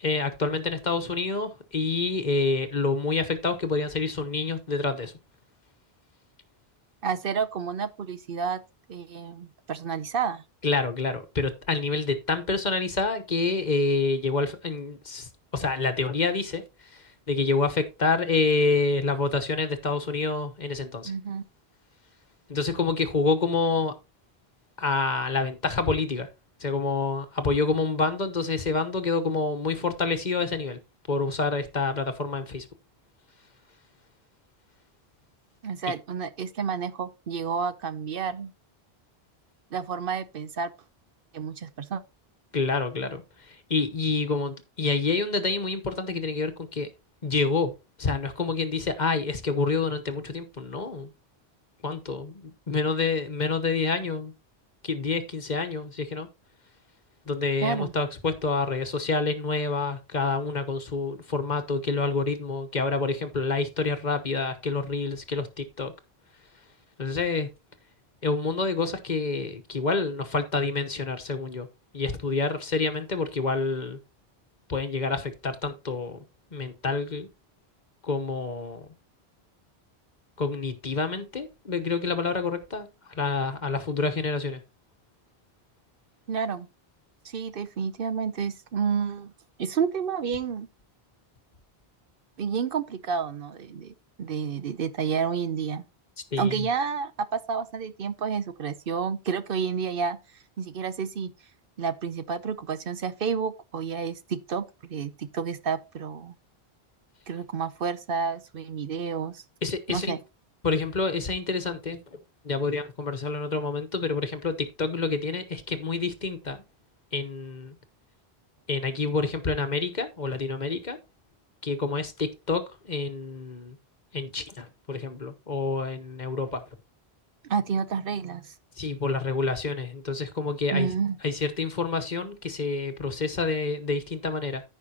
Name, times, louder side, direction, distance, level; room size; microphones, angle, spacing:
voice 1, 0.0-5.1 10.6-21.1 22.5-23.9 24.8-26.3 26.6-30.8 31.1-32.7 42.5-46.9 47.2-47.7 48.0-51.1 51.8-54.3 54.8-56.3 57.3-65.9 67.0-67.5 68.2-71.7 71.9-74.0 74.7-76.2 76.5-77.3 78.0-78.9 80.4-84.6 96.3-96.7 109.6-110.2 110.6-112.2 112.4-116.6 117.1-117.8 118.7-121.0 121.6-123.8 124.1-126.6 128.8-130.9 131.2-134.6, left 4 dB, 45° left, 1.2 m, -28 dB
voice 2, 7.0-8.6 8.9-10.4 21.0-21.4 35.6-38.5 39.7-40.7 41.3-42.0 57.6-57.9 86.3-86.7 87.2-89.3 89.6-90.7 92.4-95.8 96.4-100.2 100.6-101.3 101.8-106.3 107.3-109.4 109.9-110.2 127.4-128.5 130.7-131.2, right 6 dB, 60° right, 0.8 m, -30 dB
14.5 x 5.5 x 2.8 m
omnidirectional pair, 1.1 m